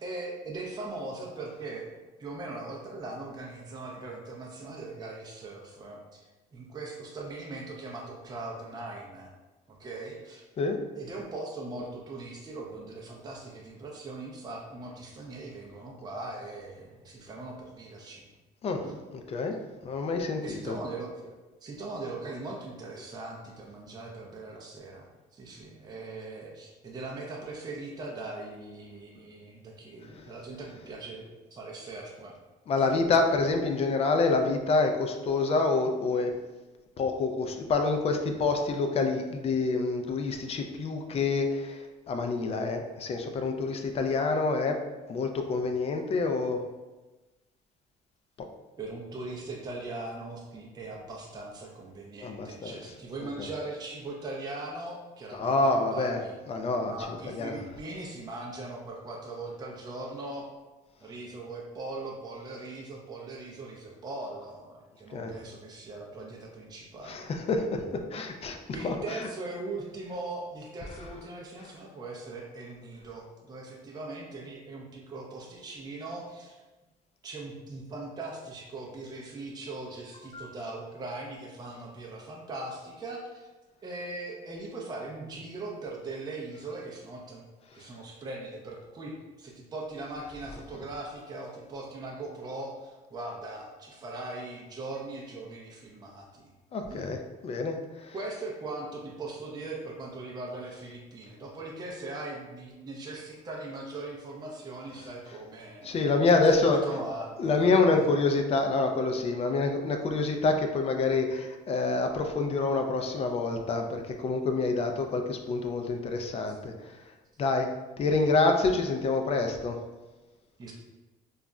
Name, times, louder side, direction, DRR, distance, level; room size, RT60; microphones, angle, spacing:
voice 1, 0.0-9.3 9.7-10.5 10.9-18.3 18.8-19.0 20.4-21.3 21.6-32.4 48.8-56.4 56.8-60.5 61.0-67.3 68.7-76.6 77.2-83.5 83.8-87.4 87.7-96.5 96.9-97.1 98.1-106.1 106.4-108.1 116.5-116.6 120.6-120.7, right 2 dB, 25° right, -1 dB, 0.4 m, -40 dB
voice 2, 19.1-19.6 19.8-20.8 30.1-30.2 32.7-36.3 37.0-44.8 45.1-46.6 48.4-48.5 52.2-53.5 55.3-57.6 65.1-65.3 67.0-69.3 70.9-71.2 71.6-71.7 80.3-80.5 96.7-98.3 105.3-105.4 105.8-106.8 107.4-117.0 117.4-117.7 118.0-119.8, left 3 dB, 35° left, 5 dB, 0.4 m, -27 dB
2.3 x 2.0 x 3.6 m, 1.1 s
cardioid pair, 110°, 17 cm